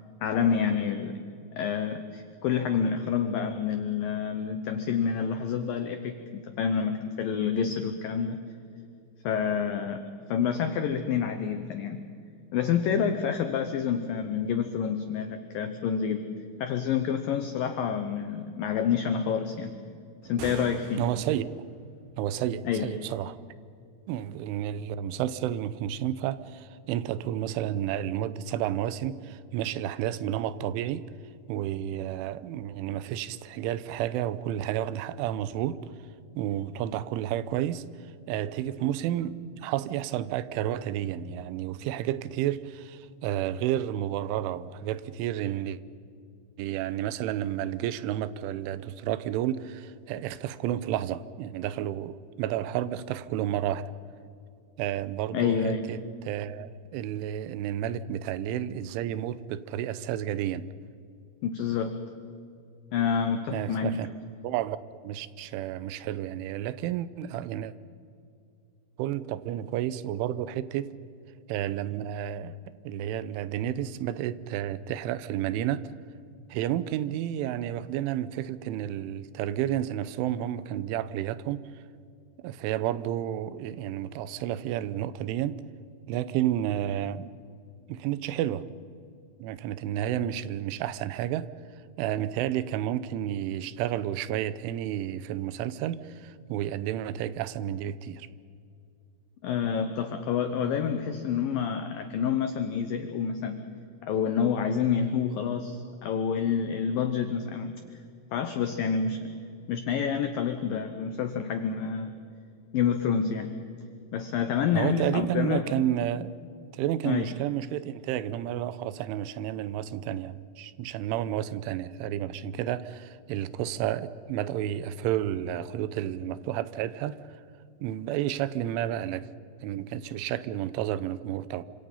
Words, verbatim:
عالمي يعني ال- آه، كل حاجة من الإخراج بقى، من ال- من التمثيل، من اللحظات بقى الإيبك، أنت فاهم لما كان في الجسر والكلام ده. ف فبس أنا بحب الاتنين عادي جدا يعني. بس أنت إيه رأيك في آخر بقى سيزون من جيم اوف ثرونز؟ مالك ثرونز جدا. آخر سيزون جيم اوف ثرونز الصراحة م- ما عجبنيش أنا خالص يعني. بس أنت إيه رأيك فيه؟ هو سيء، هو سيء سيء أيوه. بصراحة. إن المسلسل ما كانش ينفع أنت تقول مثلا لمدة سبع مواسم ماشي الأحداث بنمط طبيعي، و يعني ما فيش استعجال في حاجة وكل حاجة واخدة حقها مظبوط وتوضح كل حاجة كويس. آه، تيجي في موسم حص- يحصل بقى الكروتة دي يعني، وفي حاجات كتير آه، غير مبررة، وحاجات كتير إن يعني مثلا لما الجيش اللي هم بتوع الدوثراكي دول آه، اختفوا كلهم في لحظة، يعني دخلوا بدأوا الحرب اختفوا كلهم مرة واحدة. آه، برضو أيوه أيوه. حتة آه، ال- إن الملك بتاع الليل إزاي يموت بالطريقة الساذجة دي. بالظبط. آه متفق آه، فكان معاك. الموضوع برضو مش آه، مش حلو يعني، لكن آه، يعني كل تقييم كويس. وبرضو حتة آه، لما آه، اللي هي دينيريس بدأت آه، تحرق في المدينة، هي ممكن دي يعني واخدينها من فكرة إن التارجيريانز نفسهم هم كان دي عقلياتهم، فهي برضو يعني متأصلة فيها النقطة دي. لكن آه، ما كانتش حلوة، يعني كانت النهاية مش مش أحسن حاجة. آه، متهيألي كان ممكن يشتغلوا شوية تاني في المسلسل ويقدموا نتائج أحسن من دي بكتير. آه، اتفق. هو هو دايما بحس ان هم كانهم مثلا ايه زهقوا مثلا، او ان هو عايزين ينهوه خلاص، او ال- البادجت مثلا ما اعرفش. بس يعني مش مش نهاية يعني تليق ب- بمسلسل حجم جيم اوف ثرونز يعني. بس اتمنى هو يعني صعب تقريبا بيعملوا. كان تقريبا كان اي. المشكلة مشكلة إنتاج، إن هم قالوا لا خلاص إحنا مش هنعمل مواسم تانية، مش, مش هنمول مواسم تانية تقريبا، عشان كده القصة بدأوا يقفلوا الخيوط المفتوحة بتاعتها بأي شكل ما بقى، لكن ما كانش بالشكل المنتظر من الجمهور طبعا.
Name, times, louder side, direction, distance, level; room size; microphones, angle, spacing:
voice 1, 0.2-1.2 1.5-8.4 9.2-12.0 12.5-16.3 16.6-19.8 20.2-21.1 22.7-23.0 55.3-55.9 61.4-62.0 62.9-64.0 99.4-103.6 104.0-107.8 108.3-109.3 109.7-112.2 112.7-113.5 114.1-115.8 117.0-117.3, left 7 dB, 80° left, 2.0 m, -28 dB
door slam processed, 20.2-21.5, right 4 dB, 65° right, 3.7 m, -41 dB
voice 2, 21.0-21.6 22.2-23.4 24.1-31.1 31.5-35.8 36.4-37.9 38.3-45.8 46.6-53.9 54.8-60.7 63.5-64.1 64.4-67.7 69.0-70.9 71.5-75.9 76.5-81.7 82.4-85.6 86.1-87.3 87.9-88.7 89.4-91.5 92.0-98.3 114.7-116.4 116.7-127.2 127.8-129.3 129.6-131.6, right 11 dB, 85° right, 3.2 m, -31 dB
27.5 x 26.0 x 5.5 m
omnidirectional pair, 5.5 m